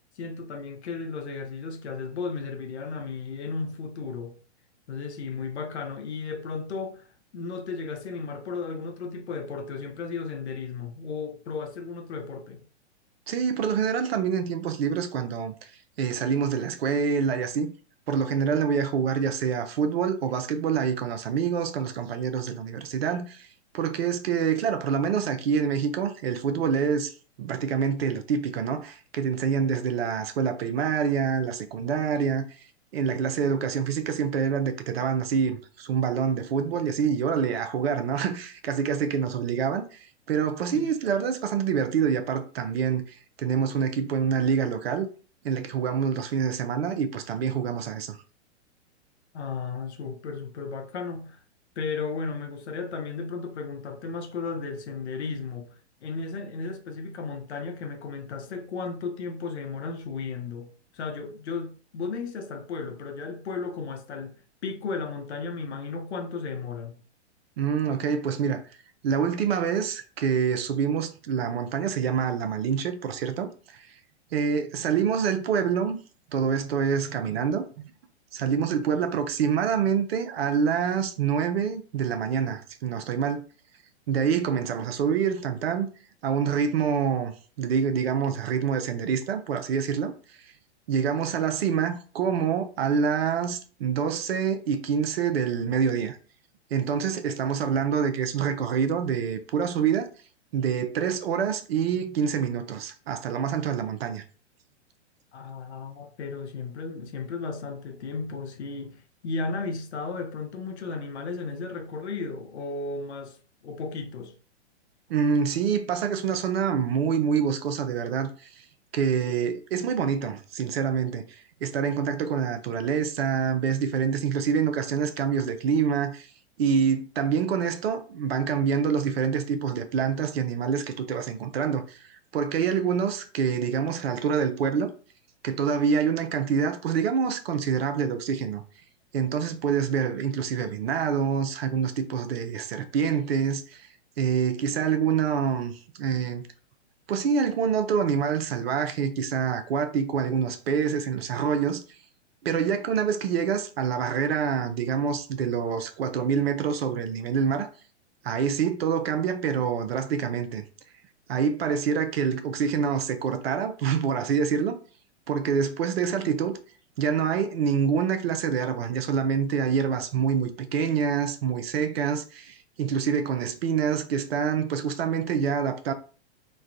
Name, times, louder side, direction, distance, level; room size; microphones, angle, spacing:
voice 1, 0.1-4.4 4.9-7.1 7.3-12.6 40.7-40.9 49.3-51.4 51.8-55.8 56.0-67.0 78.9-79.1 105.3-114.3, left 4 dB, 70° left, 0.7 m, -34 dB
voice 2, 13.3-15.7 16.0-17.7 18.1-23.5 23.7-27.1 27.4-32.5 32.9-39.9 40.3-45.1 45.4-48.2 67.6-68.6 69.0-73.5 74.3-76.0 76.3-77.9 78.3-83.4 84.1-85.9 86.2-90.1 90.9-96.2 96.7-100.1 100.5-104.2 115.1-118.5 118.9-126.3 126.6-134.9 135.4-138.6 139.1-143.9 144.2-146.4 147.1-151.8 152.4-157.7 158.2-160.6 161.3-164.8 165.3-166.6 167.0-175.9, right 7 dB, 60° right, 0.6 m, -26 dB
3.2 x 2.2 x 2.6 m
figure-of-eight pair, 110°, 35 cm